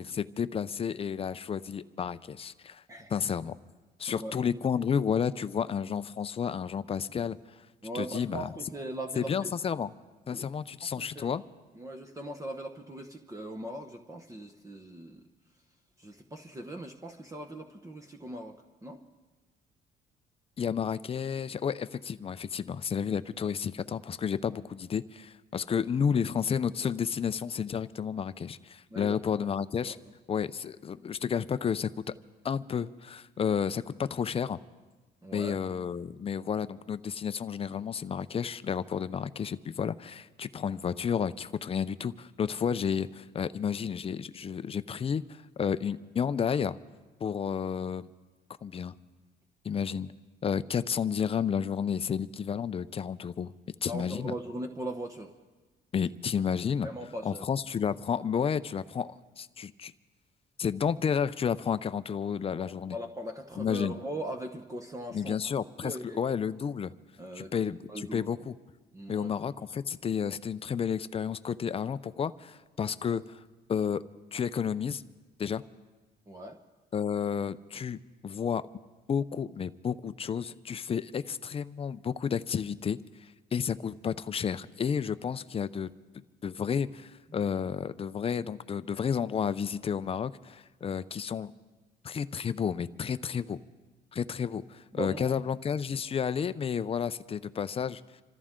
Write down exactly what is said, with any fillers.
Elle s'est déplacée et elle a choisi Marrakech, sincèrement. Sur tous les coins de rue, voilà, tu vois un Jean-François, un Jean-Pascal, tu te Ouais, dis, bah, franchement, c'était la ville c'est la bien, plus. sincèrement. Sincèrement, tu te sens chez toi. Ouais, justement, c'est la ville la plus touristique euh, au Maroc, je pense. si- si- Je sais pas si c'est vrai, mais je pense que c'est la ville la plus touristique au Maroc, non? Il y a Marrakech. Ouais, effectivement, effectivement. C'est la ville la plus touristique. Attends, parce que j'ai pas beaucoup d'idées. Parce que nous, les Français, notre seule destination, c'est directement Marrakech. L'aéroport de Exactement. Marrakech. Ouais, c'est- je te cache pas que ça coûte un peu, euh, ça coûte pas trop cher. Mais, Ouais. euh, mais voilà, donc notre destination généralement c'est Marrakech, l'aéroport de Marrakech, et puis voilà, tu te prends une voiture euh, qui coûte rien du tout. L'autre fois, j'ai, euh, imagine, j'ai, je- j'ai pris euh, une Hyundai pour euh, combien? Imagine, euh, quatre cents dirhams la journée, c'est l'équivalent de quarante euros. Mais quarante euros t'imagines? la journée pour la voiture. Mais t'imagines? Vraiment pas En cher. France, tu la prends, bah ouais, tu la prends, tu, tu, c'est dans tes rêves que tu la prends à quarante euros la, la On va journée. la prendre à quatre-vingts Imagine. euros avec une caution à Mais cent bien sûr, euros presque, et ouais, le double. Tu euh, payes, quasiment le tu payes double. beaucoup. Mais au Ouais. Maroc, en fait, c'était, euh, c'était une très belle expérience côté argent. Pourquoi? Parce que euh, tu économises déjà. Ouais. Euh, tu vois beaucoup, mais beaucoup de choses. Tu fais extrêmement beaucoup d'activités et ça coûte pas trop cher. Et je pense qu'il y a de, de, de vrais, euh, de vrais, donc de, de vrais endroits à visiter au Maroc euh, qui sont très très beaux, mais très très beaux, très très beaux. Bah Euh, moi, Casablanca, j'y suis allé, mais voilà, c'était de passage.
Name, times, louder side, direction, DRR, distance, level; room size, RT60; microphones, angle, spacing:
voice 1, 0.0-2.8 3.1-3.6 4.0-7.4 7.9-8.5 9.2-9.9 10.3-11.4 20.6-30.0 30.3-31.9 32.4-34.6 35.3-46.8 47.2-48.1 48.6-48.9 49.6-50.1 50.4-53.5 53.8-54.3 55.9-56.9 57.2-59.1 59.4-59.9 60.6-63.0 63.6-64.0 65.1-66.9 67.3-68.5 69.1-73.4 73.7-74.0 74.3-75.0 75.4-75.6 76.9-78.6 79.1-85.9 86.4-91.5 92.0-93.6 94.1-98.0, left 7 dB, 30° left, 14 dB, 0.5 m, -31 dB
voice 2, 2.9-3.2 4.1-4.3 7.8-9.5 10.3-10.4 10.8-11.3 11.7-15.2 16.0-19.0 28.9-29.2 35.2-35.6 53.8-55.3 56.8-57.5 62.9-65.4 65.8-66.2 67.2-67.6 67.9-68.3 68.9-69.3 76.3-76.6 87.3-87.4 94.9-95.3, right 1 dB, 20° right, 3 dB, 0.9 m, -40 dB
27.0 x 14.0 x 3.7 m, 1.2 s
cardioid pair, 115°, 18 cm